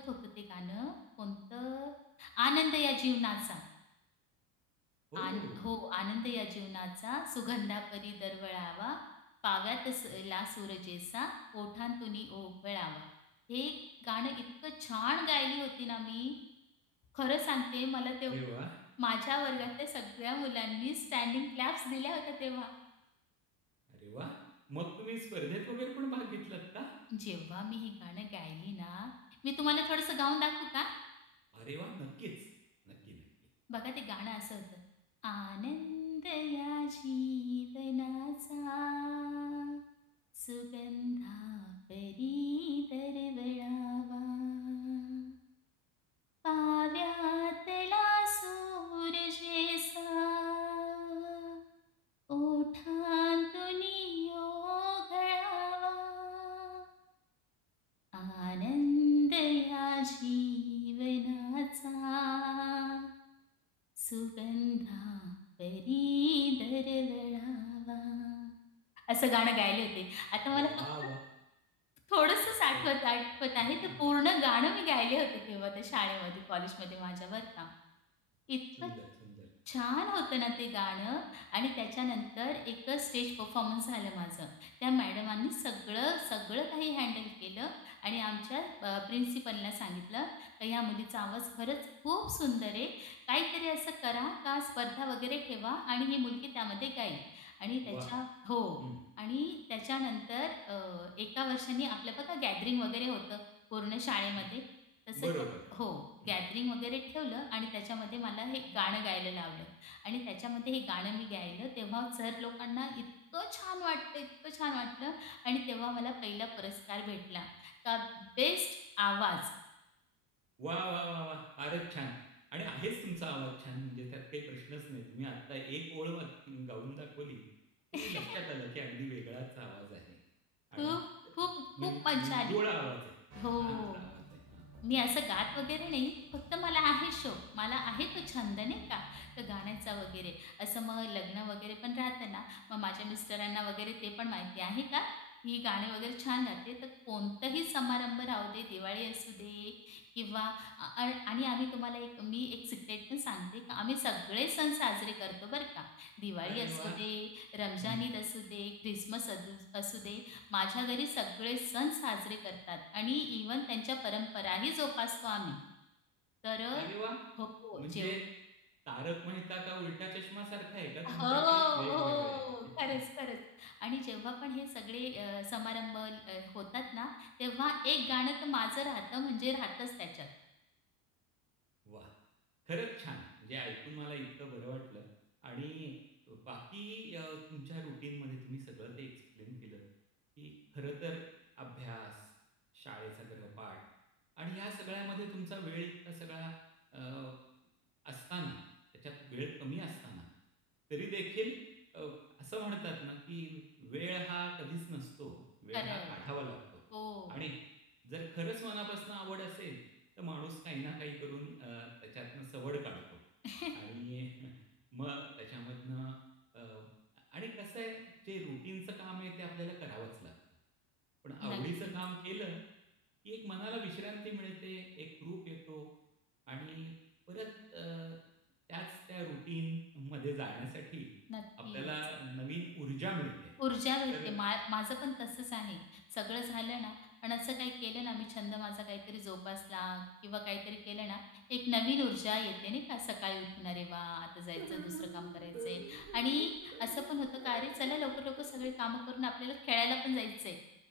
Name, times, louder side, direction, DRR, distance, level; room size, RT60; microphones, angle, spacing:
voice 1, 0.1-1.9 2.2-3.6 5.1-9.0 9.4-13.1 13.5-13.8 14.0-16.3 17.1-18.4 19.0-22.7 27.1-29.1 29.4-30.9 33.7-34.6 35.2-39.8 40.5-45.4 46.4-51.6 52.3-56.9 58.1-63.1 64.0-65.3 65.6-68.5 69.1-70.7 71.0-71.1 72.1-77.7 78.5-78.9 79.7-91.8 92.0-98.8 99.2-103.4 103.7-104.6 105.1-105.3 105.7-113.0 113.3-118.7 119.0-119.4 127.9-128.4 130.8-131.0 131.4-131.5 131.8-132.5 133.4-134.0 134.8-145.1 145.4-146.7 147.1-165.6 166.4-166.9 167.4-168.1 171.0-180.3 205.7-206.2 206.9-207.4 213.4-213.7 221.4-221.9 231.3-231.9 233.6-236.9 237.2-241.2 241.5-250.6, left 6 dB, 20° left, 5 dB, 0.3 m, -36 dB
voice 2, 5.1-5.7 18.2-18.7 23.9-24.4 24.7-26.9 31.5-32.5 32.8-33.3 70.5-71.2 73.9-74.0 78.8-79.5 97.8-98.1 98.8-99.0 105.1-105.6 106.2-106.3 120.6-122.1 122.5-127.4 127.9-130.2 130.7-130.9 131.8-133.2 133.6-134.6 156.4-157.0 157.8-158.1 166.7-167.2 167.7-168.2 168.9-172.4 172.9-173.0 181.9-182.1 182.7-185.0 185.4-186.0 186.3-189.8 190.4-191.3 191.6-192.3 192.7-193.8 194.4-196.5 196.9-197.3 198.0-198.6 199.0-200.3 200.9-201.6 201.9-202.1 202.4-206.8 207.3-207.6 208.0-209.8 210.2-213.2 213.7-214.5 214.9-216.2 216.5-216.9 217.3-220.3 221.2-222.6 223.2-225.9 226.5-226.9 227.3-228.2 228.7-231.1 231.6-233.5 234.1-234.3, right 2 dB, 20° right, 1 dB, 0.8 m, -43 dB
sound 1, 133.3-140.3, right 2 dB, 45° right, 1.7 m, -54 dB
sound 2, 244.5-248.7, right 6 dB, 75° right, 1.1 m, -46 dB
5.1 x 5.0 x 4.8 m, 0.85 s
cardioid pair, 175°, 37 cm